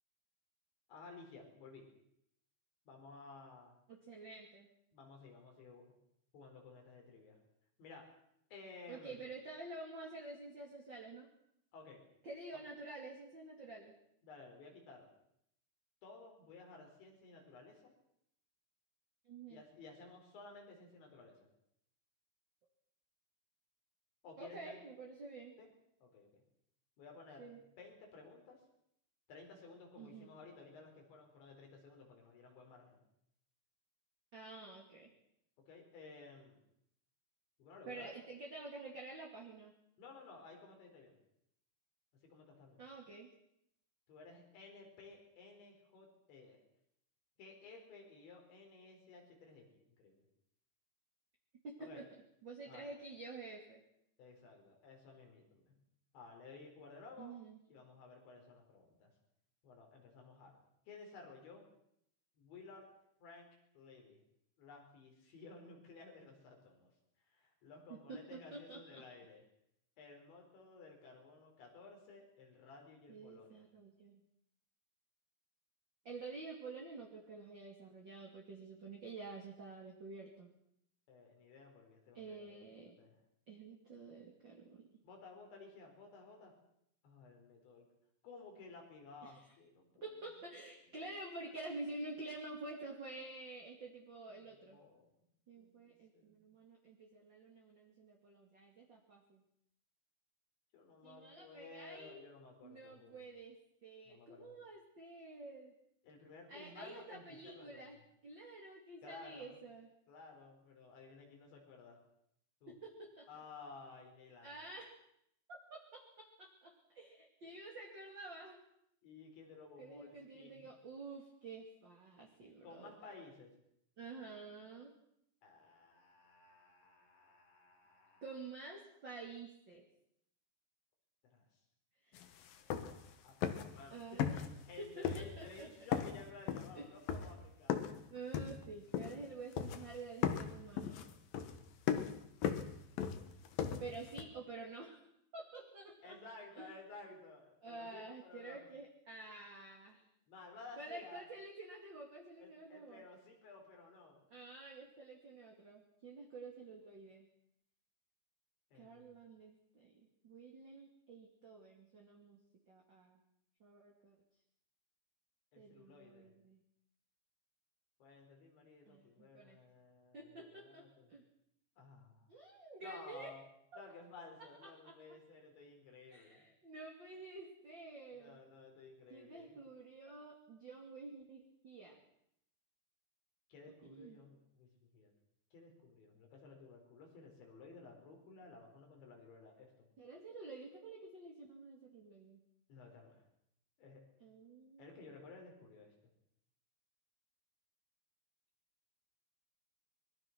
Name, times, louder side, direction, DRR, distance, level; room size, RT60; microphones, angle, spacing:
voice 1, 0.9-1.9 2.9-3.8 4.9-5.9 6.3-7.4 7.8-8.0 8.5-9.2 11.7-12.0 12.5-12.6 14.2-15.1 16.0-17.9 19.5-21.4 24.2-24.8 25.6-25.7 26.0-26.4 27.0-28.6 29.3-33.0 35.7-36.6 37.6-38.1 40.0-41.2 42.2-42.8 44.1-46.6 47.4-49.7 50.0-50.2 51.8-52.1 52.7-52.9 54.2-55.8 56.1-57.4 57.7-59.1 59.6-60.6 60.9-61.7 62.4-62.9 63.2-63.5 63.8-64.2 64.6-66.9 67.3-69.4 70.0-73.6 81.1-82.6 83.0-83.2 85.0-86.5 87.0-87.9 88.2-90.3 90.9-91.2 94.3-95.1 95.6-96.5 100.7-103.2 104.1-104.6 106.0-108.0 109.0-109.6 110.1-112.0 112.6-112.8 113.3-114.6 119.0-120.7 122.6-123.5 125.4-128.3 131.3-131.5 133.2-134.2 134.7-137.7 139.2-139.4 146.0-148.7 150.3-151.3 152.4-154.5 158.7-159.1 165.5-166.3 168.0-171.1 171.8-172.3 172.8-173.4 173.8-176.5 178.2-179.6 183.5-185.1 185.5-189.9 192.7-193.2 193.8-194.0 194.8-195.9, left 4 dB, 85° left, 2 dB, 7.1 m, -56 dB
voice 2, 3.9-4.7 8.9-11.3 12.2-13.9 19.2-19.6 24.4-25.5 27.4-27.6 30.0-30.3 34.3-35.1 37.9-39.7 42.8-43.3 51.6-51.8 52.4-53.8 57.2-57.6 67.9-69.0 73.1-74.2 76.0-80.5 82.1-83.0 83.5-84.9 89.2-89.4 90.0-94.8 95.5-99.4 101.0-102.2 102.6-103.6 103.8-105.7 106.5-108.0 108.2-109.9 112.7-113.3 114.4-114.9 115.5-118.6 119.8-122.9 124.0-124.9 128.2-129.8 132.0-132.3 132.6-132.8 133.9-134.4 134.8-135.7 136.7-136.9 138.1-141.0 143.8-145.0 145.3-146.2 146.6-146.7 147.1-147.2 147.6-150.0 150.8-153.0 154.3-157.3 158.7-162.4 162.7-163.2 163.6-164.2 165.6-166.6 168.9-169.6 170.1-171.2 172.3-173.3 173.7-173.8 174.6-174.9 176.1-178.4 179.1-182.0 183.8-184.2 190.0-192.4 194.2-195.0, right 3 dB, 35° right, 0 dB, 2.4 m, -50 dB
sound 1, 132.1-132.3 132.5-133.1 133.4-133.8 134.2-134.7 135.0-135.6 135.9-138.0 138.3-139.3 139.6-139.9 140.2-144.2, left 8 dB, 65° left, 2.7 m, -38 dB
24.5 x 22.0 x 6.1 m, 0.75 s
omnidirectional pair, 5.1 m